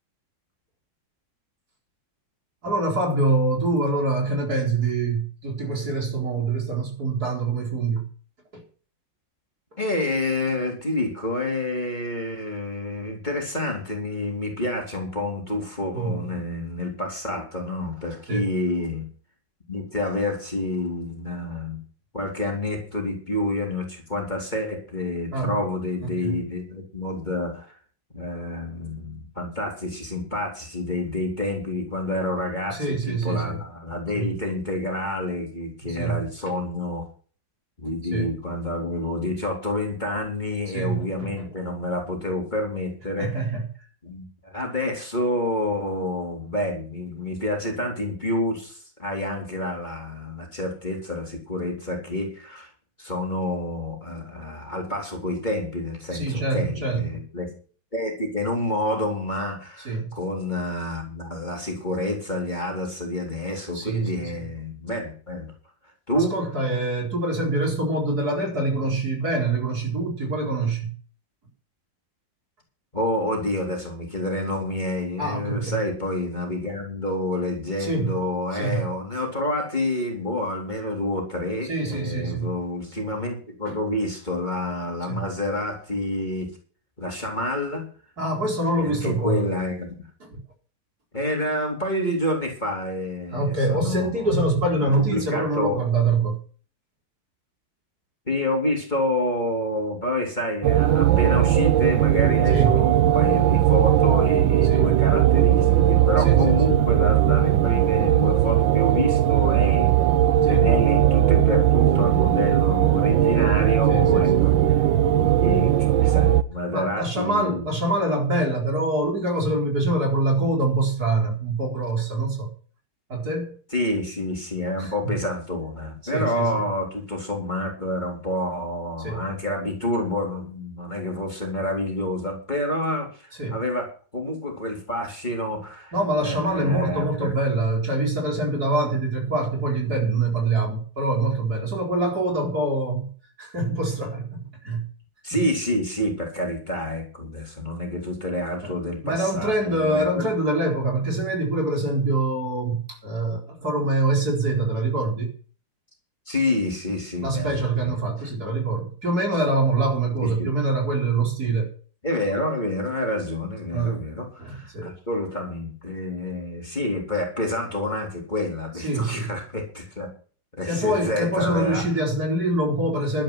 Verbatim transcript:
Allora Fabio, tu allora che ne pensi di tutti questi resto mod che stanno spuntando come funghi? E ti dico, è interessante, mi, mi piace un po' un tuffo Mm, nel, nel passato, no? Per sì. chi inizia a averci una- qualche annetto di più, io ne ho cinquantasette, Ah, trovo dei, ok. dei, dei mod ehm, fantastici, simpatici, dei, dei tempi di quando ero Sì, ragazzo, sì, tipo sì, sì. la, la Mm, Delta integrale, che, che era il sì, sogno di, di sì, quando avevo diciotto venti anni e sì. ovviamente non me la potevo permettere. Adesso, beh, mi, mi piace tanto, in più s- hai anche la, la- la certezza, la sicurezza che sono eh, eh, al passo coi tempi, nel Sì, senso, ok, certo, certo. eh, l'estetica in un modo, ma Sì, con eh, la, la sicurezza, gli ADAS di adesso, sì, quindi sì, sì. è bello, bello. Tu? Ascolta, eh, tu per esempio il resto mod della Delta li conosci bene, li conosci tutti? Quale conosci? Oh, oddio, adesso mi chiederei nomi miei, Ah, ok, eh, ok. sai, poi navigando, Sì, leggendo, sì, eh, ho- ne ho trovati boh, almeno due o tre. sì, sì, sì, eh, sì, ultimamente cosa ho visto? La, la sì. Maserati, la Chamal, Ah, questo non l'ho e visto anche ancora. quella è- era un paio di giorni fa Ah, e ok, ho sentito se non sono, sbaglio una hanno notizia, però non l'ho pubblicato. guardata ancora. Sì, ho visto, poi sai, a- appena uscite magari Sì, hai solo un paio di foto e, e sì, due caratteristiche, però sì, sì, sì, comunque da- dalle prime due foto che ho visto è sì, fedele in tutto e per tutto al modello sì, originario, sì, ecco. sì. E sai, Ma la Shamal, la Maserati. Shamal era bella, però l'unica cosa che non mi piaceva era quella coda un po' strana, un po' grossa, non so. A te? Sì, sì, sì, era un po' pesantona, Sì, sì, sì, però tutto sommato era un po' sì, anche la biturbo, non non è che fosse meravigliosa, però sì. aveva comunque quel fascino. No, ma la Shamal è molto, eh, molto per- bella. Cioè, vista per esempio davanti di tre quarti, poi gli interni non ne parliamo, però è molto bella. Solo quella coda un po', un po' strana. Sì, sì, sì, per carità, ecco, adesso non è che tutte le auto del Ma era un trend, passato, era un ecco. trend dell'epoca, perché se vedi pure per esempio eh, Alfa Romeo S Z, te la ricordi? Sì, sì, sì, La special che hanno belle. fatto, sì, te la ricordo. Più o meno eravamo là come Sì, coda, più o sì. meno era quello lo stile. È vero, è vero, hai ragione, è vero, è Ah, vero, sì, assolutamente. Eh, sì, poi pesantona anche quella, sì, detto sì. chiaramente, cioè, Che poi, che S Z poi sono riusciti aveva. a snellirlo un po', per esempio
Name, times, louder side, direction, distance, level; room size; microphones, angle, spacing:
voice 1, 2.6-8.1 8.5-8.6 15.9-16.2 18.3-18.5 25.3-25.5 26.0-26.4 32.7-33.6 34.1-34.3 35.9-36.2 38.1-38.3 40.7-41.4 43.2-43.7 56.1-57.2 59.8-60.1 63.7-64.4 66.1-70.9 75.2-75.8 77.8-78.1 78.5-78.8 81.7-82.5 83.6-83.8 85.1-85.2 88.2-89.5 90.3-90.4 93.3-96.4 102.5-102.8 104.7-104.9 106.2-106.6 110.4-110.7 113.9-114.5 116.7-122.5 123.1-123.6 124.8-125.1 126.0-126.6 129.0-129.2 133.4-133.6 135.9-143.1 143.4-144.9 145.3-145.4 148.6-148.7 149.0-155.3 157.2-161.7 163.7-164.0 164.4-164.9 168.8-169.3 170.7-173.2, right 2 dB, 55° right, 4.8 m, -25 dB
voice 2, 9.8-19.0 19.7-21.8 22.1-27.8 28.1-37.1 37.8-43.5 44.0-52.7 53.0-57.5 57.9-65.5 66.1-66.3 72.9-86.5 87.0-87.8 88.8-89.9 91.1-95.8 98.3-109.9 110.5-114.8 115.1-117.6 123.7-135.9 136.2-137.3 145.2-150.3 156.3-157.9 160.2-160.5 162.0-170.1 170.6-171.8, left 1 dB, 25° left, 3.9 m, -28 dB
sound 1, 100.6-116.4, right 12 dB, 80° right, 1.6 m, -18 dB
12.0 x 10.5 x 6.1 m
omnidirectional pair, 2.0 m